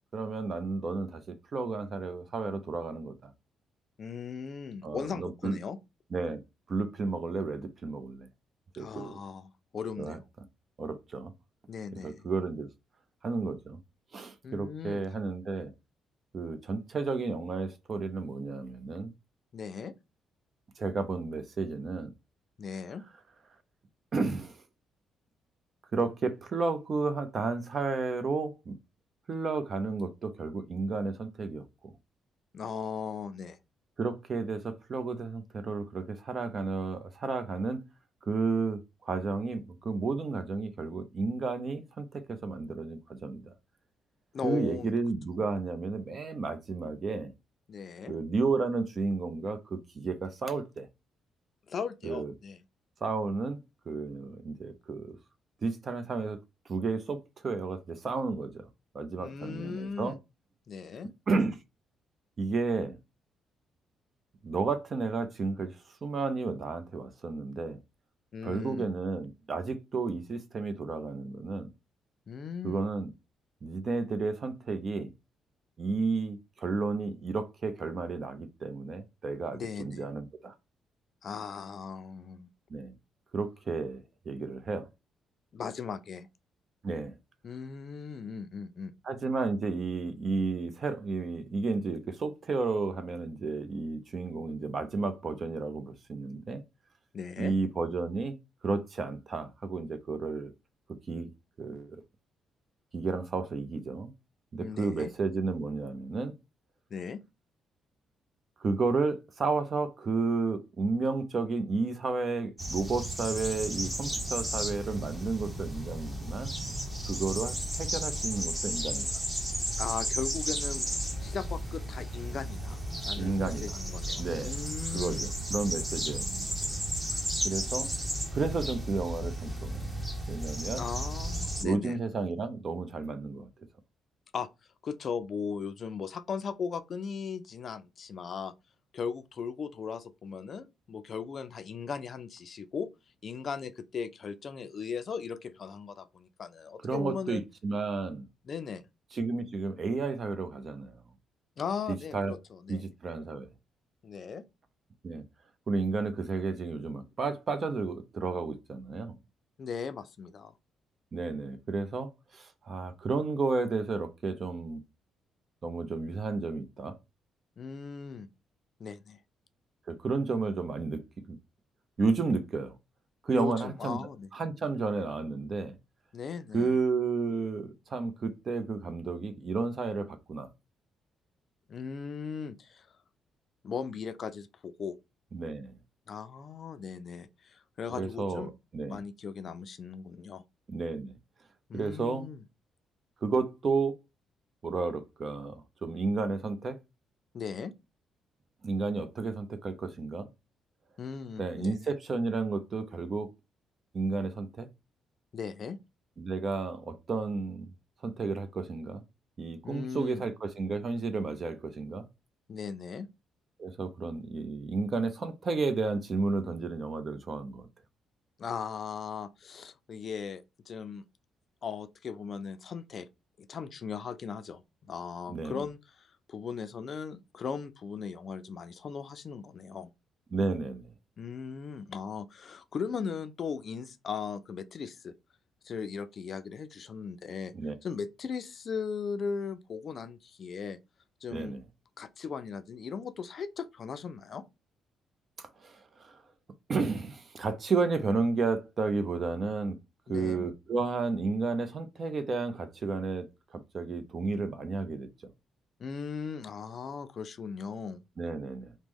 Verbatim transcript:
그러면 난 너는 다시 플러그한 사례로 사회로 돌아가는 거다. 음. 어 너 블 원상복구네요. 네. 블루 필 먹을래 레드 필 먹을래. 그래서 아. 어렵네요. 어렵죠. 그래서 네네. 그거를 인제 하는 거죠. 그렇게 음. 하는데 그 전체적인 영화의 스토리는 뭐냐면은 네. 제가 본 메시지는 네. 그렇게 플러그하 단 사회로 음 흘러가는 것도 결국 인간의 선택이었고 어 네. 그렇게 돼서 플러그된 상태로 그렇게 살아가는 살아가는 그 과정이 그 모든 과정이 결국 인간이 선택해서 만들어진 과정이다. 그 어 얘기를 그쵸. 누가 하냐면은 맨 마지막에 그 네. 니오라는 주인공과 그 기계가 싸울 때 싸울 때요? 그 네. 싸우는 그 인제 그 디지털한 사회에서 두 개의 소프트웨어가 이제 싸우는 거죠, 마지막 음. 장면에서. 네. 이게 "너 같은 애가 지금까지 수많이 나한테 왔었는데 음. 결국에는 아직도 이 시스템이 돌아가는 거는 음. 그거는 니네들의 선택이 이 결론이 이렇게 결말이 나기 때문에 내가 아직 네네. 존재하는 거다." 아. 네. 그렇게 얘기를 해요. 마지막에. 네. 음 음음음. 하지만 인제 이 이 새로 이 이게 인제 이렇게 소프트웨어라고 하면은 인제 이 주인공이 인제 마지막 버전이라고 볼 수 있는데 네. 이 버전이 "그렇지 않다." 하고 인제 그거를 그 기 그 기계랑 싸워서 이기죠. 근데 그 네. 메시지는 뭐냐면은 네. 그거를 싸워서 그 운명적인 이 사회 로봇 사회 이 컴퓨터 사회를 만든 것도 인간이지만 그거를 해결할 수 있는 것도 인간이다. 아 결국에는 시작과 끝 다 인간이다라는 인간이다. 메시지인 거네요. 네. 그거죠. 음. 그런 메시지였습니다. 그래서 그래서 전 그 영화를 참 좋아해요. 왜냐하면 아 요즘 네네. 세상이랑 너무 잘 맞는 것 같아서. 아 그쵸. 뭐 요즘 뭐 사건 사고가 끊이지는 않지만 결국 돌고 돌아서 보면은 뭐 결국엔 다 인간이 한 짓이고 인간의 그때의 결정에 의해서 이렇게 변한 거다 보니까는 어떻게 그런 것도 보면은 있지만 네네. 지금이 지금 에이아이 사회로 가잖아요. 아 네. 디지털 그렇죠. 네. 디지털한 사회. 네. 네. 그리고 인간은 그 세계에 지금 요즘 막 빠 빠져들고 들어가고 있잖아요. 네. 맞습니다. 네네. 그래서 아 그런 거에 대해서 이렇게 좀 너무 좀 유사한 점이 있다. 음. 네네. 그 그런 점을 좀 많이 느끼고 요즘 느껴요. 그 영화는 요즘 한참 전 아 네. 한참 전에 나왔는데 네네. 그 참 그때 그 감독이 '이런 사회를 봤구나.' 음. 먼 미래까지 보고. 네. 아 네네. 그래 가지고 좀 그래서 네. 많이 기억에 남으시는군요. 네네. 그래서 음. 그것도 뭐라 그럴까 좀 인간의 선택? 네. 인간이 어떻게 선택할 것인가? 네. 음음 네네. 인셉션이라는 것도 결국 인간의 선택? 네. '내가 어떤 선택을 할 것인가? 이 꿈속에 음. 살 것인가 현실을 맞이할 것인가?' 네네. 그래서 그런 이 인간의 선택에 대한 질문을 던지는 영화들을 좋아하는 것 같아요. 아. 이게 좀 어 어떻게 보면은 선택이 참 중요하긴 하죠. 아 네네. 그런 부분에서는 그런 부분의 영화를 좀 많이 선호하시는 거네요. 네네네. 음. 아 그러면은 또 인스 아 그 매트릭스를 이렇게 이야기를 해 주셨는데 네. 좀 매트릭스를 보고 난 뒤에 좀 네네. 가치관이라든지 이런 것도 살짝 변하셨나요? 가치관이 변한 게 었다기보다는 네. 그 그러한 인간의 선택에 대한 가치관에 갑자기 동의를 많이 하게 됐죠. 음. 아 그러시군요. 네네네.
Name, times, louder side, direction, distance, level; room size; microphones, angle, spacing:
voice 1, 0.1-1.2 1.5-3.3 4.8-5.6 6.1-6.4 6.7-8.3 8.8-9.2 10.0-10.2 10.8-11.3 12.0-12.7 13.2-13.8 14.1-15.7 16.3-19.1 20.8-22.1 24.1-24.6 25.9-28.8 29.3-31.9 34.0-37.8 38.2-43.5 44.4-47.3 48.1-50.9 52.0-52.3 53.0-53.6 53.9-55.2 55.6-56.4 56.7-58.7 58.9-60.2 61.3-61.6 62.4-63.0 64.4-67.8 68.4-71.7 72.6-73.1 73.6-75.1 75.8-80.5 82.7-83.0 83.3-84.9 86.8-87.2 89.0-96.6 97.4-98.4 98.6-100.5 100.9-101.3 101.6-102.0 102.9-104.1 104.5-106.4 108.6-116.5 117.1-119.1 123.2-123.8 124.2-124.5 124.9-126.6 127.4-127.9 128.3-130.0 130.3-130.8 131.6-133.5 146.8-148.3 149.1-151.0 151.9-152.3 152.7-153.5 155.0-155.2 155.7-159.2 161.1-164.8 165.6-167.0 169.9-171.0 171.3-171.4 172.0-172.8 173.2-174.0 174.3-175.8 176.5-180.5 185.3-185.8 188.0-189.0 190.7-191.2 191.7-192.3 193.2-194.0 194.6-196.8 198.6-200.3 201.4-203.3 203.9-204.7 206.2-207.7 208.0-209.0 209.4-212.1 213.6-217.7 225.3-225.6 230.3-230.9 237.5-237.7 241.3-241.6 245.6-246.2 246.7-249.8 250.1-255.1 258.2-258.7, right 4 dB, 45° right, 0.6 m, -32 dB
voice 2, 4.0-5.8 8.7-10.2 11.7-12.3 14.4-15.0 19.5-19.9 22.6-23.0 32.5-33.6 44.3-44.9 47.7-48.1 51.7-52.6 59.2-60.2 60.7-61.1 68.3-68.9 72.3-72.8 79.5-80.1 81.2-82.5 85.5-86.3 87.4-88.9 97.1-97.6 104.6-105.1 106.9-107.2 119.7-120.9 121.2-122.8 123.1-125.3 130.8-132.0 134.3-134.5 134.8-138.5 138.9-142.9 143.2-147.4 148.5-148.8 151.6-152.8 154.0-154.4 159.6-160.5 167.6-168.3 168.8-169.2 173.3-174.3 176.1-176.8 181.7-182.9 183.6-185.0 186.1-188.5 188.9-190.4 191.7-192.4 197.3-197.7 201.0-201.9 205.3-205.8 209.6-210.2 212.5-213.1 218.4-221.0 221.6-223.1 223.4-229.9 231.2-235.1 235.6-237.5 237.8-240.8 241.2-241.6 242.0-244.4 250.1-250.5 255.8-258.0, left 6 dB, 50° left, 0.4 m, -38 dB
sound 1, 112.6-131.6, right 1 dB, 15° right, 0.9 m, -34 dB
3.0 x 2.1 x 3.5 m
cardioid pair, 90°, 0 cm